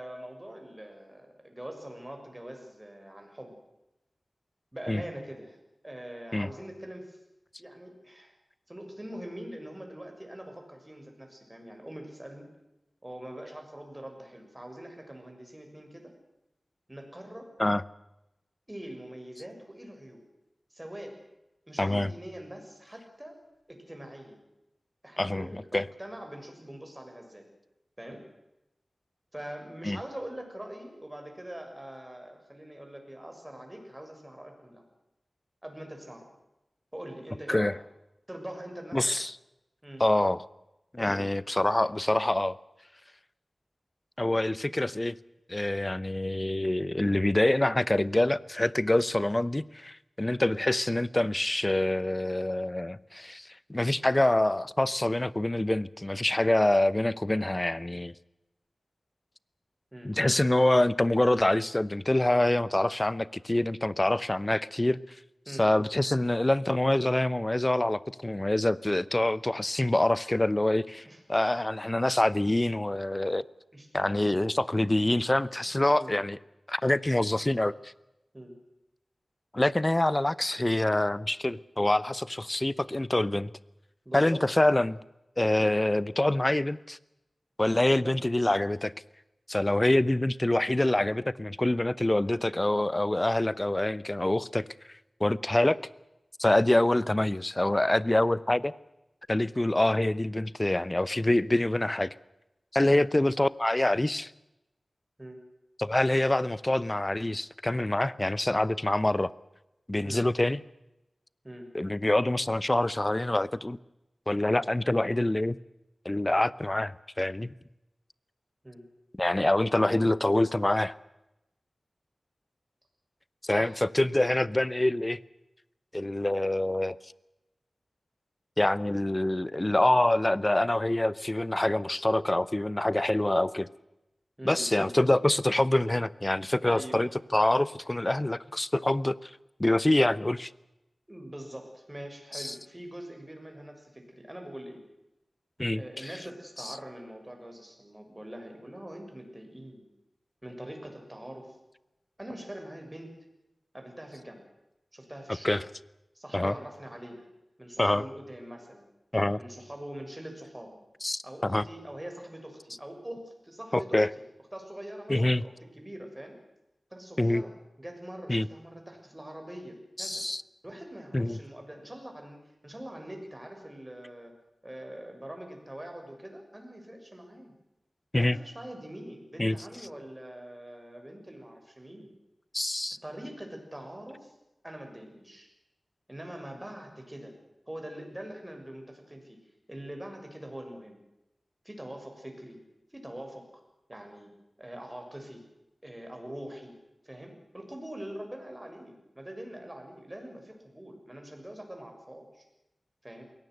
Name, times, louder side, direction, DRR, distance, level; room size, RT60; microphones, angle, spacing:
voice 1, 0.0-3.5 4.7-5.6 5.8-7.2 7.6-8.3 8.7-12.5 13.0-16.1 16.9-17.5 18.7-20.2 20.7-21.1 21.7-23.4 23.7-24.4 25.0-25.6 26.0-27.5 28.0-28.2 29.3-34.8 35.6-36.3 36.9-37.8 38.3-39.1 39.8-40.0 41.0-41.2 59.9-60.2 65.5-65.7 71.0-71.2 73.7-73.9 76.0-76.2 78.3-78.5 84.0-84.5 88.0-88.2 102.8-103.1 105.2-105.4 110.0-110.2 111.4-111.7 118.6-118.9 123.5-123.7 134.4-135.1 136.6-137.0 141.1-144.8 145.7-149.9 150.4-151.5 152.2-153.1 153.7-154.4 154.9-155.6 156.1-157.3 157.6-158.9 159.4-160.8 161.2-164.0 164.5-166.4 166.9-167.5 167.8-170.2 170.6-174.3 174.6-177.5 178.1-182.1 183.0-184.3 184.6-185.5 186.1-187.3 187.7-189.4 189.7-191.0 191.6-192.6 192.9-193.4 193.9-194.3 194.6-195.4 195.8-196.7 197.0-202.4 203.0-203.2, right 1 dB, 20° right, 3 dB, 6.7 m, -43 dB
voice 2, 21.8-22.1 25.2-25.9 29.8-30.0 37.5-37.7 38.9-39.3 40.0-40.5 40.9-42.6 44.2-45.2 45.5-58.1 60.0-65.0 65.6-73.5 73.9-76.4 76.7-77.9 79.5-83.5 84.1-85.0 85.4-87.0 87.6-88.9 89.5-94.7 95.2-95.8 96.4-98.7 99.3-102.1 102.7-104.3 105.8-109.3 109.9-110.6 111.7-113.8 114.3-115.6 116.0-117.5 119.2-120.9 123.4-125.2 125.9-127.0 128.6-133.7 134.5-139.3 139.6-140.5 142.3-142.5 145.6-146.1 146.6-146.7 155.4-155.6 156.3-156.5 157.8-158.0 159.1-159.4 161.0-161.6 163.7-164.1 165.1-165.4 167.2-167.4 168.3-168.5 170.0-170.4 171.1-171.4 178.1-178.4 179.4-179.6 182.5-183.0, left 1 dB, 25° left, 19 dB, 0.7 m, -26 dB
22.0 x 17.5 x 7.9 m, 0.91 s
wide cardioid pair, 55°, 0 cm